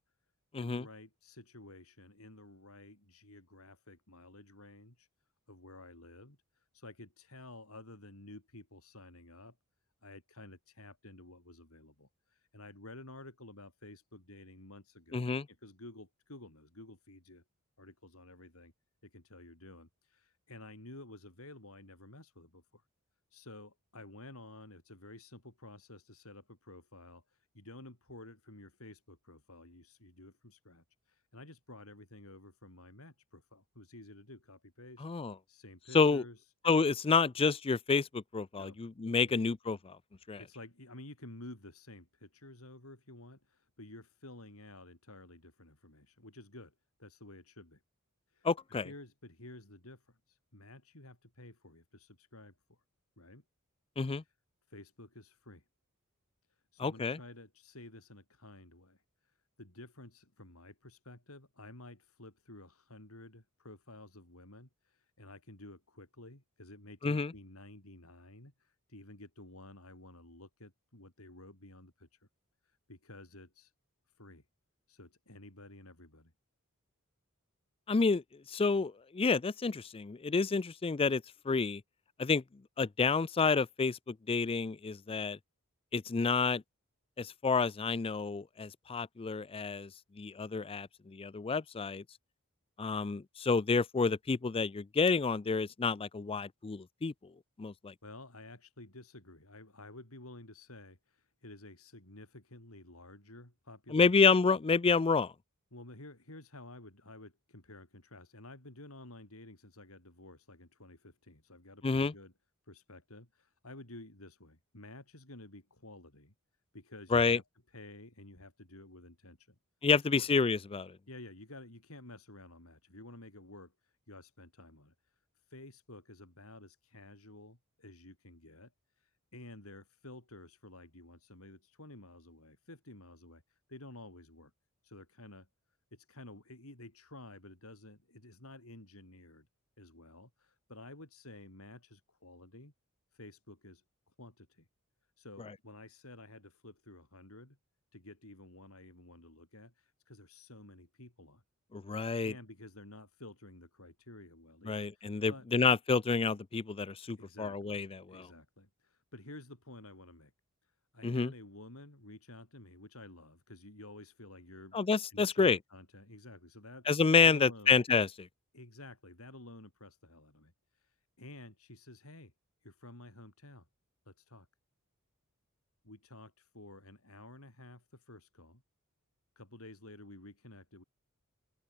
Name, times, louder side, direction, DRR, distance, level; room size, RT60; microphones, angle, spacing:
voice 1, 0.5-5.1 5.5-9.6 10.0-17.4 17.8-18.7 19.0-22.8 23.3-35.1 35.5-36.5 38.6-38.8 39.2-39.4 40.4-46.7 47.0-47.8 48.3-52.8 53.2-53.4 54.2-54.3 54.7-55.6 56.5-72.3 72.6-73.7 74.1-74.4 74.9-76.3 98.0-104.4 105.7-112.3 112.7-116.3 116.7-119.5 120.1-120.3 121.1-134.5 134.8-135.5 135.9-139.5 139.8-142.7 143.1-144.7 145.2-147.6 147.9-151.4 152.0-155.8 157.2-157.8 158.1-160.3 160.6-164.8 165.1-167.8 168.5-172.3 172.6-173.7 174.1-174.5 175.8-178.6 179.3-180.8, left 2 dB, 75° left, 4.8 m, -52 dB
voice 2, 15.1-15.4 35.0-35.3 35.9-36.2 36.6-40.0 40.3-40.4 48.4-48.8 54.0-54.2 56.8-57.2 67.0-67.3 77.9-78.2 78.5-81.8 82.2-82.4 82.8-85.4 85.9-86.6 87.2-89.9 90.2-92.0 92.8-97.1 97.6-97.9 103.9-105.3 111.8-112.1 117.1-117.4 119.8-120.9 151.7-152.3 154.7-158.2 161.0-161.3 164.7-165.6 166.9-168.3, left 4 dB, 25° left, 0.4 m, -29 dB
open air
head